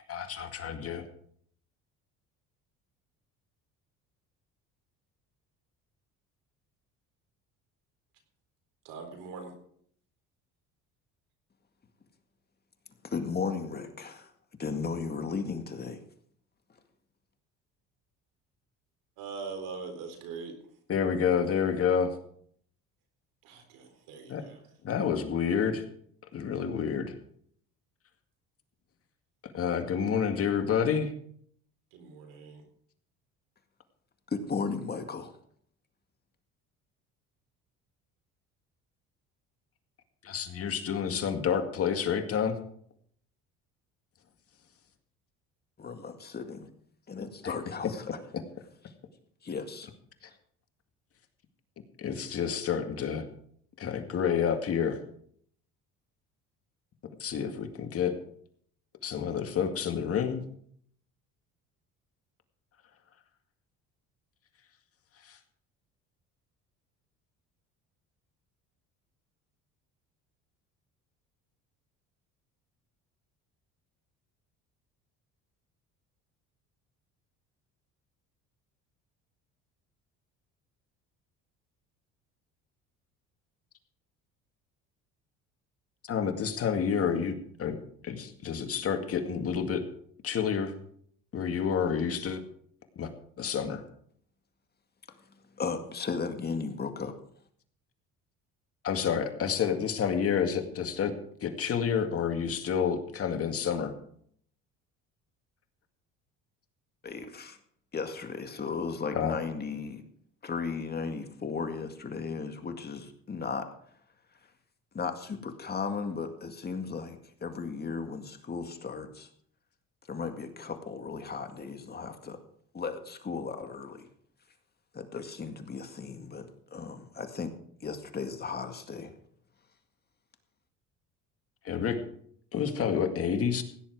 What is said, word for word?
That's what I'm trying to do. Todd, good morning. Good morning, Rick. I didn't know you were leading today. I love it. That's great. There we go. There we go. Good. There you that, go. That was weird. It was really weird. Uh, good morning to everybody. Good morning. Good morning, Michael. Listen, you're still in some dark place, right, Tom? Where I'm sitting, and it's dark outside. Yes. It's just starting to kind of gray up here. Let's see if we can get some other folks in the room. Tom, at this time of year, are you? Are, it's, does it start getting a little bit chillier where you are, or are you still the summer? Uh, say that again. You broke up. I'm sorry. I said at this time of year, is it does it get chillier, or are you still kind of in summer? Wave yesterday, so it was like uh, ninety-three, ninety-four yesterday, which is not. Not super common, but it seems like every year when school starts, there might be a couple really hot days and they'll have to let school out early. That does seem to be a theme, but um, I think yesterday is the hottest day. Yeah, Rick, it was probably, what, eighties?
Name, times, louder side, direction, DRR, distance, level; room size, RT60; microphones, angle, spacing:
voice 1, 0.1-1.0 20.9-22.1 24.3-24.4 24.8-25.8 26.3-27.1 29.5-31.1 40.2-42.6 47.4-47.5 48.3-48.4 52.0-53.3 53.8-55.0 57.2-58.2 59.0-60.4 65.3-65.4 86.0-87.3 87.6-87.8 88.0-89.8 90.2-90.7 91.3-92.4 93.0-93.1 93.4-93.8 98.8-101.1 101.4-103.9 109.1-109.4 131.6-132.0 132.5-133.6, left 7 dB, 45° left, 6 dB, 2.1 m, -29 dB
voice 2, 8.8-9.5 19.2-20.6 23.4-24.7 31.9-32.6, right 4 dB, 80° right, 6 dB, 4.0 m, -42 dB
voice 3, 13.0-14.3 14.6-16.0 34.3-35.3 45.8-46.7 47.1-48.1 49.4-49.9 50.3-50.4 95.6-97.1 107.0-107.6 107.9-110.0 110.4-113.7 114.9-119.3 120.1-122.4 122.7-124.1 124.9-127.5 127.8-129.1, left 5 dB, 30° left, 6 dB, 2.1 m, -35 dB
16.5 x 10.0 x 4.8 m, 0.63 s
supercardioid pair, 95°, 31 cm